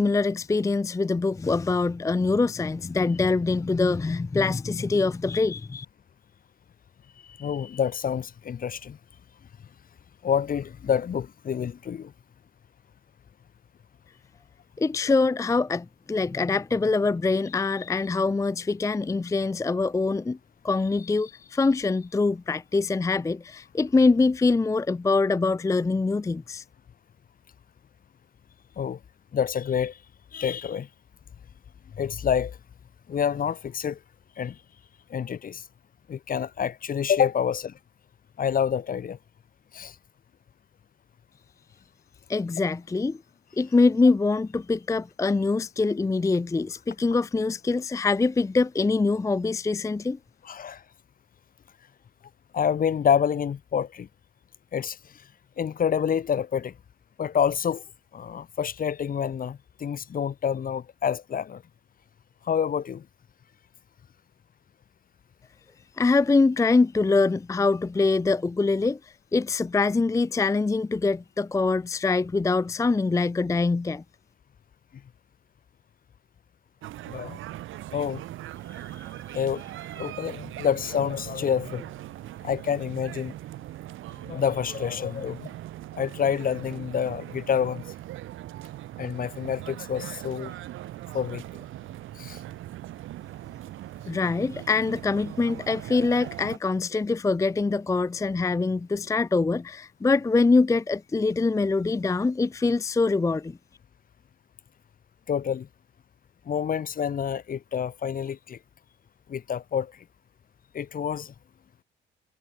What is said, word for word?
Similar experience with a book about uh, neuroscience that delved into the plasticity of the brain. Oh, that sounds interesting. What did that book reveal to you? It showed how ac- like adaptable our brain are and how much we can influence our own cognitive function through practice and habit. It made me feel more empowered about learning new things. Oh, that's a great takeaway. It's like we are not fixed en- entities. We can actually shape ourselves. I love that idea. Exactly. It made me want to pick up a new skill immediately. Speaking of new skills, have you picked up any new hobbies recently? I have been dabbling in pottery. It's incredibly therapeutic, but also uh, frustrating when uh, things don't turn out as planned. How about you? I have been trying to learn how to play the ukulele. It's surprisingly challenging to get the chords right without sounding like a dying cat. Oh, eh, okay, that sounds cheerful. I can imagine the frustration though. I tried learning the guitar once, and my fingertips were so for weak. Right, and the commitment, I feel like I constantly forgetting the chords and having to start over, but when you get a little melody down, it feels so rewarding. Totally. Moments when uh, it uh, finally clicked with the pottery. It was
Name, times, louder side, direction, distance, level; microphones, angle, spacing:
voice 1, 0.0-5.9 14.8-20.4 20.6-26.6 42.3-43.2 43.6-50.2 66.0-74.0 94.1-103.6, left 3 dB, 15° left, 0.5 m, -24 dB
voice 2, 7.4-9.0 10.2-12.1 28.8-29.0 29.3-30.0 30.3-30.9 31.9-32.6 33.1-34.0 34.4-34.6 35.1-35.6 36.1-37.7 38.4-39.2 39.7-39.9 50.4-50.8 52.5-54.1 54.7-55.0 55.6-56.7 57.2-57.8 58.1-61.6 62.5-63.0 77.1-77.4 77.9-78.2 79.3-79.6 80.0-81.9 82.4-83.3 84.2-85.5 86.0-87.8 89.0-90.5 91.1-91.4 92.2-92.4 105.3-105.7 106.5-108.6 109.3-109.9 110.7-111.3, left 8 dB, 45° left, 1.1 m, -27 dB
sound 1, 76.8-96.6, right 14 dB, 80° right, 1.7 m, -40 dB
cardioid pair, 90°, 20 cm